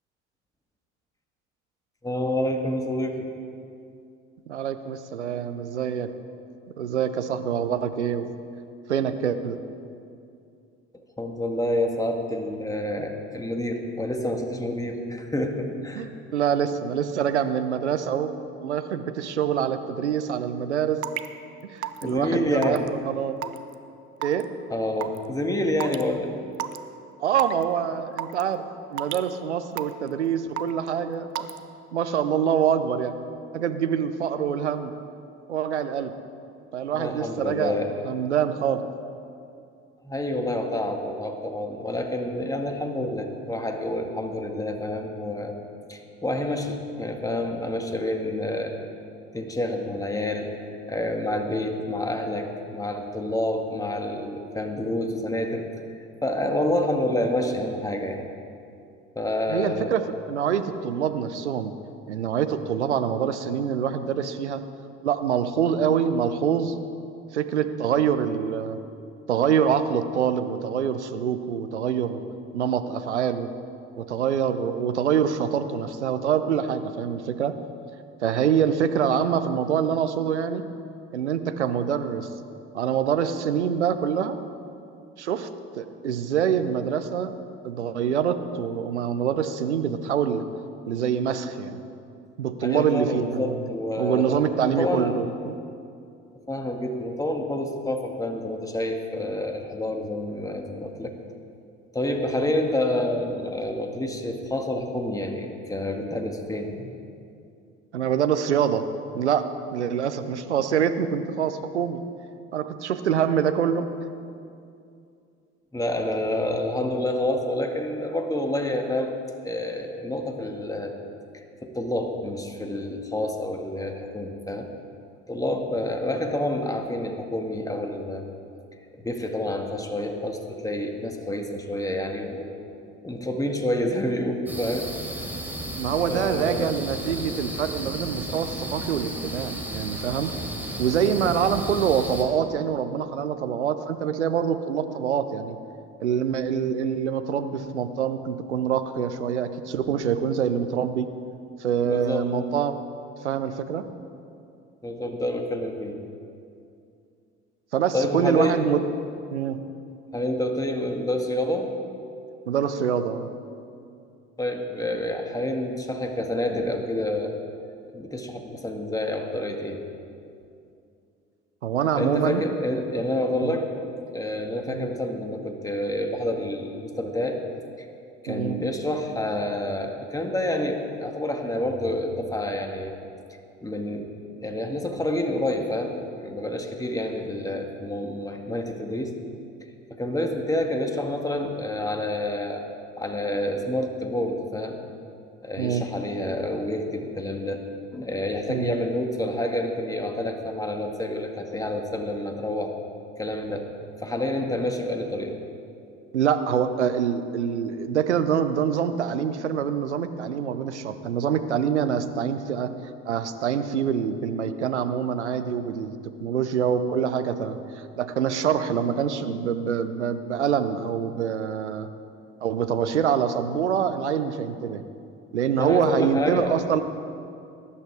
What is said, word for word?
وعليكم يا صديقي. وعليكم السلام، ازيك؟ ازيك يا صاحبي، واخبارك ايه؟ فينك كده؟ الحمد لله يا سعادة ال- آه، المدير، ولسه ما وصلتش مدير. لا لسه، انا لسه راجع من المدرسه اهو. الله يخرب بيت الشغل على التدريس على المدارس. الواحد زميل جاب يعني. اخره خلاص. ايه؟ اه، زميل يعني بقول لك. اه، ما هو انت عارف المدارس في مصر والتدريس وكل حاجه. ما شاء الله، الله اكبر يعني. حاجه تجيب الفقر والهم ووجع القلب. لا فالواحد الحمد لسه راجع لله. همدان خالص. أي والله وتعب وإرهاق طبعا، ولكن يعني الحمد لله، الواحد بيقول الحمد لله، فاهم و... وأهي ماشية يعني، فاهم، ماشية بين آه، تنشغل مع العيال، آه، مع البيت، مع أهلك، مع الطلاب، مع ال- فاهم، دروس وسناتر. ف... والله الحمد لله ماشية، أهم حاجة يعني. ف... هي الفكرة في في نوعية الطلاب نفسهم. يعني نوعية الطلاب على مدار السنين اللي الواحد درس فيها، لا ملحوظ قوي ملحوظ. فكرة تغير ال- تغير عقل الطالب، وتغير سلوكه، وتغير نمط أفعاله، وتغير وتغير شطارته نفسها، وتغير كل حاجة. فاهم الفكرة؟ فهي الفكرة العامة في الموضوع اللي أنا أقصده يعني، إن أنت كمدرس على مدار السنين بقى كلها شفت ازاي المدرسة اتغيرت، ومع مدار السنين بتتحول لزي مسخ يعني، بالطلاب أيوة اللي فعلا فيها بالظبط و... وبالنظام التعليمي وطبعا كله. فاهمك جدا، وطبعا برضه الثقافة، فاهم، زي ما أنت شايف، آه، الحضارة زي ما زي ما قلت لك. طيب حاليا أنت ما ما قلتليش في خاص ولا حكومي يعني، ك- بتدرس فين؟ انا بدرس رياضة. لا للأسف مش خاص، يا ريتني كنت خاص حكومي. انا كنت شفت الهم ده كله. لا أنا الحمد لله خاص، ولكن برضه والله فاهم، آه، النقطة في ال- في الطلاب، مش في الخاص أو الحكومي، فاهم. الطلاب آه، ولكن طبعا عارفين الحكومي أو ال... بيفرق طبعا عن الخاص شوية. الخاص بتلاقي ناس كويسة شوية يعني و... ومتربيين شوية زي ما بيقولوا، فاهم. ما هو ده راجع لنتيجة الفرق ما بين المستوى الثقافي والاجتماعي يعني. فاهم؟ وزي ما العالم كله هو طبقات يعني، وربنا خلقنا طبقات، فانت بتلاقي برضو الطلاب طبقات يعني. اللي, م- اللي متربي في منطقة ممكن تكون راقية شوية، أكيد سلوكه مش هيكون زي اللي متربي في بالظبط. منطقة. فاهم الفكرة؟ بالظبط ده اللي بتكلم فيه. فبس طيب كون الواحد حاليا، مد... مم. حاليا انت قلت لي مدرس رياضة. مدرس رياضة. طيب آه، حاليا شرحك كسناتر او كده، بتشرح مثلا ازاي او بطريقة ايه؟ هو أنا يعني انت عموما. فاكر، يعني انا اقول لك، آه، ان انا فاكر مثلا لما كنت آه، بحضر المستر بتاعي، كان مم. بيشرح آه، الكلام ده يعني. اعتبر احنا برضه دفعة يعني، من يعني احنا لسه متخرجين من قريب، فاهم، ما بقناش كتير يعني في ال- في مو- مهنة التدريس. فكان المدرس بتاعي كان يشرح مثلا آه، على على سمارت بورد، فاهم، آه، مم. يشرح عليها ويكتب الكلام ده. آه، يحتاج مم. يعمل نوتس ولا حاجة، ممكن يبعتها لك، فاهم، على الواتساب، يقول لك هتلاقيها على الواتساب لما تروح الكلام ده. فحاليا انت ماشي بأنهي طريقة؟ لا هو آه، ال... ال... ده كده ده, ده نظام تعليمي. في فرق ما بين نظام التعليم وما بين الشرح. النظام التعليمي انا استعين في استعين فيه بال... بالميكنه عموما عادي، وبالتكنولوجيا وبكل حاجه تمام. لكن الشرح لو ما كانش ب... ب... ب... بقلم او ب... او بطباشير على سبوره، العيل مش هينتبه. لان انا هو عايز اقول لك هينتبه حاجة. اصلا.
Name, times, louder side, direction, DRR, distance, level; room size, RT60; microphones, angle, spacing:
voice 1, 2.0-3.3 11.2-16.1 22.0-22.9 24.7-26.3 36.9-37.9 40.0-45.5 45.9-48.8 49.3-55.7 56.2-58.2 59.2-59.9 86.0-86.2 92.6-95.2 96.5-101.1 101.9-107.0 115.7-119.2 119.4-121.0 121.3-124.7 125.3-128.3 128.9-132.5 133.0-134.9 136.1-136.8 151.8-152.3 154.8-156.0 157.9-158.6 160.1-161.7 164.4-167.4 167.9-169.8 171.9-177.4 177.8-177.9 178.2-182.9 183.6-184.1 184.4-189.1 189.9-192.6 193.0-194.8 195.4-197.7 197.9-202.7 203.2-203.7 204.0-205.3 225.5-226.6, left 1 dB, 10° left, 3 dB, 2.0 m, -28 dB
voice 2, 4.5-6.1 6.8-8.3 8.9-9.6 15.9-18.3 18.6-21.0 21.7-22.8 23.1-23.4 24.2-24.5 27.2-31.5 31.9-33.1 33.5-34.9 35.5-36.1 36.7-37.8 38.0-38.8 59.5-61.7 62.1-64.6 65.0-66.8 67.3-68.8 69.3-72.2 72.5-73.5 74.0-77.6 78.2-80.6 81.1-82.3 82.7-84.5 85.2-85.5 85.8-87.3 87.6-90.4 90.9-91.8 92.4-93.7 94.0-95.5 107.9-108.8 109.1-112.0 112.5-113.9 135.8-140.3 140.8-145.6 146.0-151.1 151.6-152.8 153.2-153.9 157.7-158.8 159.3-159.6 162.5-163.3 171.6-172.4 173.4-173.5 174.7-174.9 178.3-178.6 195.6-195.8 198.5-198.7 206.1-212.7 213.1-221.9 222.4-224.8 225.3-226.8, right 8 dB, 90° right, 10 dB, 0.7 m, -25 dB
Raindrop / Water tap faucet / Drip, 21.0-21.3 21.8-22.1 22.6-22.9 23.4-23.7 24.2-24.4 25.0-25.2 25.8-26.0 26.5-26.8 27.4-27.6 28.2-28.4 29.0-29.2 29.8-30.1 30.6-30.9 31.4-31.6, right 14 dB, 60° right, 0.8 m, -30 dB
sound 1, 134.5-142.2, right 1 dB, 5° right, 3.8 m, -34 dB
21.5 x 11.5 x 4.8 m, 2.5 s
hypercardioid pair, 55°, 33 cm